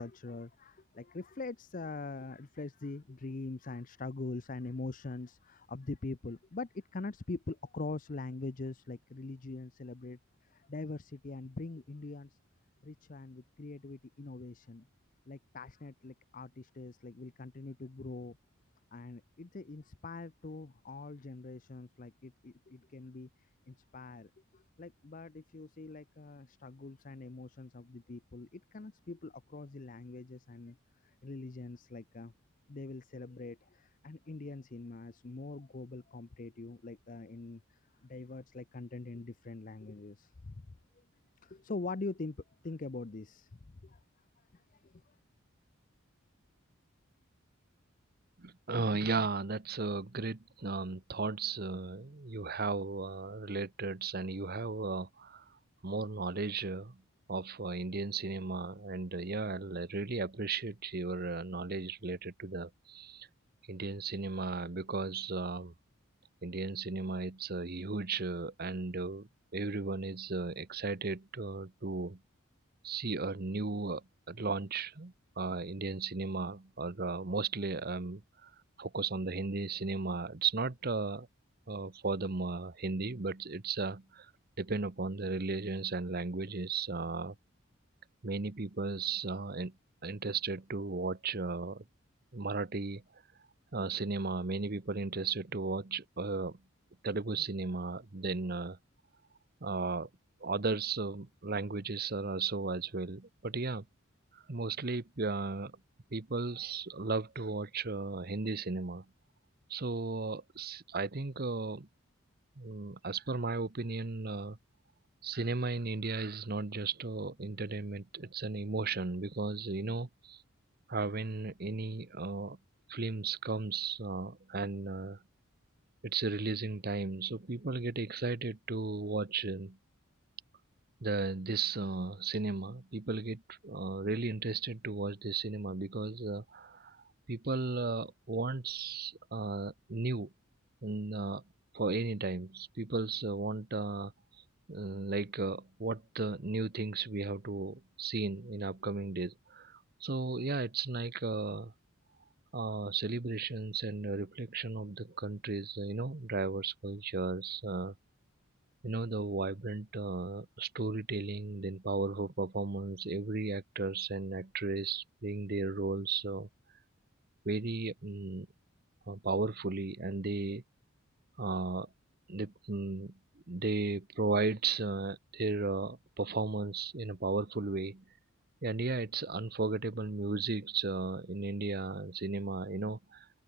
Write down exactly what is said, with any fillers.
culture like reflects uh, reflects the dreams and struggles and emotions of the people, but it connects people across languages like religion, celebrate diversity and bring Indians rich and with creativity innovation. Like passionate like artists like will continue to grow, and it's a inspire to all generations. Like it, it, it can be inspire like, but if you see like uh, struggles and emotions of the people, it connects people across the languages and religions. Like uh, they will celebrate, and Indian cinema is more global competitive like uh, in diverse like content in different languages. So what do you think think about this? Uh, yeah, that's a great um, thoughts uh, you have uh, related, and you have uh, more knowledge uh, of uh, Indian cinema. And uh, yeah, I really appreciate your uh, knowledge related to the Indian cinema, because um, Indian cinema it's uh, huge, uh, and uh, everyone is uh, excited uh, to see a new uh, launch uh, Indian cinema, or uh, mostly um, focus on the Hindi cinema. It's not uh, uh, for the uh, Hindi, but it's uh, depend upon the religions and languages. Uh, many people's uh, in, interested to watch uh, Marathi uh, cinema. Many people interested to watch uh, Telugu cinema. Then uh, uh, others uh, languages are also as well. But yeah, mostly uh, people's love to watch uh, Hindi cinema. So s- I think uh, mm, as per my opinion, uh, cinema in India is not just uh, entertainment, it's an emotion. Because you know, uh, when any uh, films comes uh, and uh, it's a releasing time, so people get excited to watch um, the this uh, cinema. People get uh, really interested to watch this cinema, because uh, people uh, wants uh, new, and uh, for any times people uh, want uh, uh, like uh, what the new things we have to see in, in upcoming days. So yeah, it's like uh, uh, celebrations and a reflection of the country's uh, you know diverse cultures, uh, you know the vibrant uh, storytelling, then powerful performance, every actors and actress playing their roles so very um, uh, powerfully, and they uh, they, mm, they provides uh, their uh, performance in a powerful way. And yeah, it's unforgettable music uh, in India cinema, you know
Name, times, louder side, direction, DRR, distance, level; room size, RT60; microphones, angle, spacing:
voice 1, 0.0-12.4 12.8-14.9 15.3-18.4 18.9-30.8 31.0-32.3 32.7-41.0 41.4-42.4 42.6-44.0 44.5-45.2, left 3 dB, 40° left, 0.6 m, -43 dB
voice 2, 48.4-56.9 57.3-63.3 63.7-65.7 66.4-72.2 72.8-78.5 78.8-81.3 81.7-84.3 84.6-87.3 88.2-89.7 90.0-91.8 92.3-93.2 93.7-96.6 97.0-98.8 99.6-100.1 100.4-103.8 104.3-105.7 106.1-109.0 109.7-111.9 112.6-114.6 115.2-120.4 120.9-122.6 122.9-125.2 126.0-129.8 131.0-140.3 140.8-141.4 141.7-151.7 152.5-157.9 158.8-166.5 167.4-168.5 169.1-170.6 171.4-171.9 172.3-173.1 173.5-178.0 178.6-183.3, right 3 dB, 45° right, 1.0 m, -35 dB
open air
head